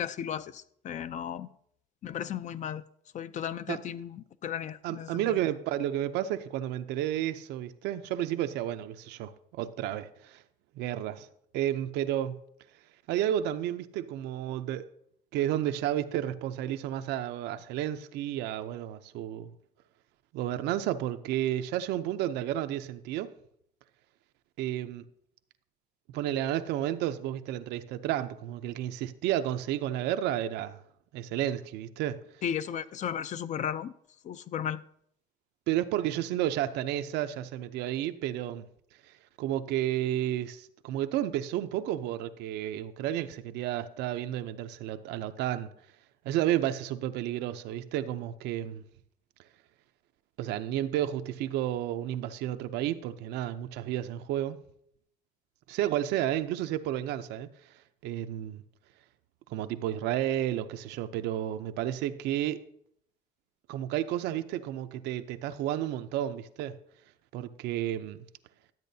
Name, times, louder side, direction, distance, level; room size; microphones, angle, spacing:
voice 1, 0.0-1.5 2.0-2.8 3.1-5.4 32.4-33.9 34.2-34.8, left 9 dB, 45° left, 0.4 m, -35 dB
voice 2, 4.8-9.3 9.6-10.4 10.7-11.3 11.5-12.3 13.1-14.9 15.3-19.5 20.3-23.3 24.6-25.1 26.1-30.8 31.1-32.2 35.7-38.7 39.4-45.7 46.2-48.8 50.4-54.6 55.7-57.5 58.0-58.6 59.5-62.6 63.7-66.8 67.3-68.2, right 12 dB, 90° right, 0.6 m, -31 dB
12.0 x 8.4 x 2.7 m
cardioid pair, 110°, 17 cm